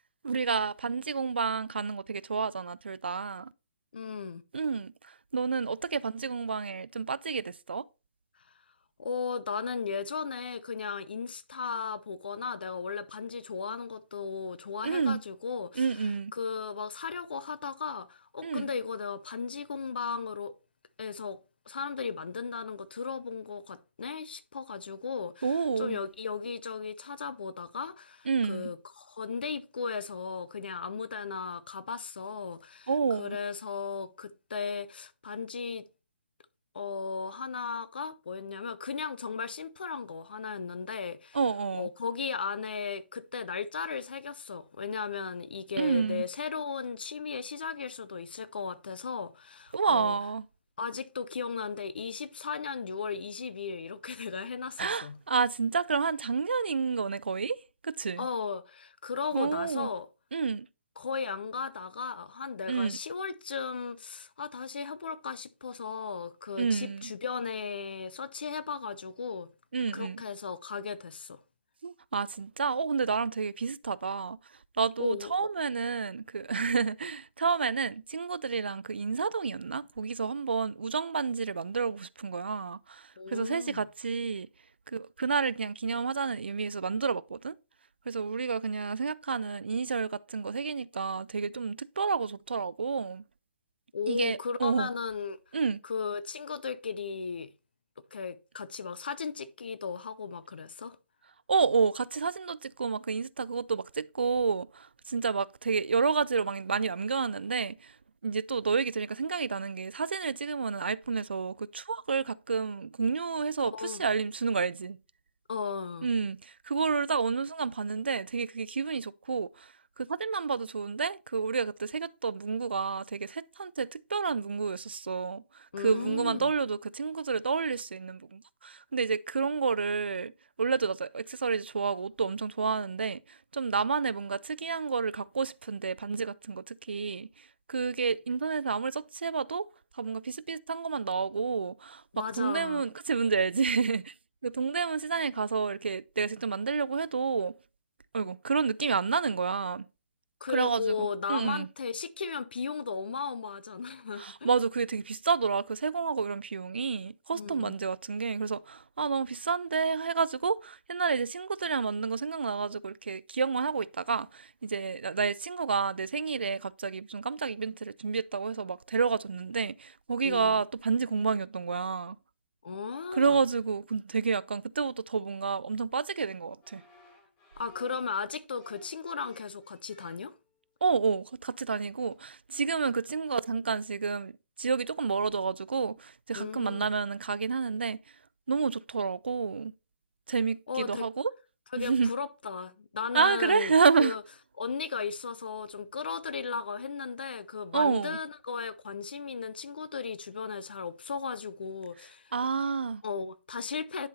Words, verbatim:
우리가 반지 공방 가는 거 되게 좋아하잖아, 둘 다. 음, 응. 너는 어떻게 반지 공방에 좀 빠지게 됐어? 어, 나는 예전에 그냥 인스타 보거나 내가 원래 반지 좋아하는 것도 응, 좋아해가지고 응, 응, 그 막 사려고 하다가 어, 응, 근데 이거 내가 반지 공방으로 해서 사람들이 만든다는 거 들어본 것 같네 싶어가지고 좀 오, 여기, 여기저기 찾아보다가 응, 그 건대 입구에서 그냥 아무 데나 가봤어. 오, 그래서 그때 반지 어, 하나가 뭐였냐면, 그냥 정말 심플한 거 하나였는데, 어, 어, 어, 거기 안에 그때 날짜를 새겼어. 왜냐하면 이게 내 응. 새로운 취미의 시작일 수도 있을 것 같아서, 어, 우와. 아직도 기억나는데, 이십사 년 유월 이십이일 이렇게 내가 해놨었어. 아, 진짜? 그럼 한 작년인 거네, 거의? 그치? 어, 그러고 오, 나서 응, 거의 안 가다가 한 내가 응, 시월쯤 아 다시 해볼까 싶어서 그 집 응, 주변에 서치해봐가지고 응, 응. 그렇게 해서 가게 됐어. 아, 진짜? 어, 근데 나랑 되게 비슷하다. 나도 오, 어, 처음에는 그, 처음에는 친구들이랑 그 인사동이었나? 거기서 한번 우정 반지를 만들어 보고 싶은 거야. 그래서 셋이 오, 같이 그, 그날을 그냥 기념하자는 의미에서 만들어 봤거든? 그래서 우리가 그냥 생각하는 이니셜 같은 거 새기니까 되게 좀 특별하고 좋더라고. 오, 이게, 어, 그러면은 응. 그 친구들끼리 이렇게 같이 막 사진 찍기도 하고 막 그랬어? 어, 어, 같이 사진도 찍고, 막 그 인스타 그것도 막 찍고, 진짜 막 되게 여러 가지로 막 많이 남겨놨는데, 이제 또 너 얘기 들으니까 생각이 나는 게 사진을 찍으면은 아이폰에서 그 추억을 가끔 공유해서 푸시 어, 알림 주는 거 알지? 어, 음, 그거를 딱 어느 순간 봤는데 되게 그게 기분이 좋고, 그 사진만 봐도 좋은데, 그 우리가 그때 새겼던 문구가 되게 셋한테 특별한 문구였었어. 그 문구만 음, 떠올려도 그 친구들을 떠올릴 수 있는 문구? 근데 이제 그런 거를, 원래도 나도 액세서리즈 좋아하고 옷도 엄청 좋아하는데, 좀 나만의 뭔가 특이한 거를 갖고 싶은데, 반지 같은 거 특히. 그게 인터넷에 아무리 서치해봐도 다 뭔가 비슷비슷한 것만 나오고, 막 동대문, 맞아. 그치, 문제 알지? 그 동대문 시장에 가서 이렇게 내가 직접 만들려고 해도, 아이고, 그런 느낌이 안 나는 거야. 그래가지고, 그리고 응, 응. 남한테 시키면 비용도 어마어마하잖아. 맞아, 그게 되게 비싸더라. 그 세공하고 이런 비용이. 커스텀 음. 반지 같은 게. 그래서, 아, 너무 비싼데? 해가지고, 옛날에 이제 친구들이랑 만든 거 생각나가지고 이렇게 기억만 하고 있다가, 이제 나, 나의 친구가 내 생일에 갑자기 무슨 깜짝 이벤트를 준비했다고 해서 막 데려가 줬는데, 음. 거기가 또 반지 공방이었던 거야. 어. 그래가지고, 근데 되게 약간 그때부터 더 뭔가 엄청 빠지게 된 것 같아. 아, 그러면 아직도 그 친구랑 계속 같이 다녀? 어, 어, 같이 다니고, 지금은 그 친구가 잠깐 지금 지역이 조금 멀어져가지고, 이제 가끔 음. 만나면 가긴 하는데, 너무 좋더라고. 어, 재밌기도 되게, 하고. 되게 부럽다. 아, 그래? 나는 그 언니가 있어서 좀 끌어들이려고 했는데 그 어. 만드는 거에 관심 있는 친구들이 주변에 잘 없어가지고 아, 어, 다 실패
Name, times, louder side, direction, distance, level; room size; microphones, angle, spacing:
voice 1, 0.2-3.5 4.5-7.8 14.8-15.2 15.8-16.3 18.4-18.7 25.4-26.0 28.3-28.7 32.9-33.4 41.3-41.9 45.8-46.2 49.7-50.4 54.8-57.6 57.8-58.3 59.3-59.9 60.3-60.7 62.7-63.0 66.6-67.1 69.7-70.2 71.8-74.4 74.8-84.5 84.9-87.6 88.1-93.2 94.1-94.9 95.5-95.8 101.5-107.9 108.2-115.0 116.0-119.7 120.0-125.4 125.8-130.3 130.6-137.3 137.7-139.7 140.0-142.0 142.4-144.1 144.4-147.5 148.1-149.9 150.5-151.7 154.2-172.2 173.1-176.8 180.8-184.3 184.6-188.0 188.5-189.7 190.3-191.3 191.8-192.1 193.1-194.1 197.7-198.2 202.3-203.0, right 5 dB, 65° right, 0.4 m, -30 dB
voice 2, 3.9-4.4 9.0-15.9 16.3-20.6 21.0-21.4 21.7-32.9 33.2-35.9 36.7-41.4 41.7-50.2 50.8-55.2 58.2-60.1 61.0-69.5 69.9-71.4 75.0-75.5 83.2-83.9 93.9-95.4 95.8-97.5 98.1-101.0 113.7-114.0 115.5-116.1 125.7-126.5 142.1-142.8 150.4-154.5 157.3-157.7 170.2-170.6 172.6-173.4 177.6-180.3 186.3-186.9 190.7-191.1 191.7-194.2 194.6-202.3 203.0-204.1, left 5 dB, 55° left, 0.6 m, -36 dB
sound 1, 176.6-178.1 178.5-180.5 180.8-181.2 181.5-181.6 181.8-182.1, left 3 dB, 20° left, 1.9 m, -58 dB
10.5 x 3.7 x 4.1 m
figure-of-eight pair, 130°, 6 cm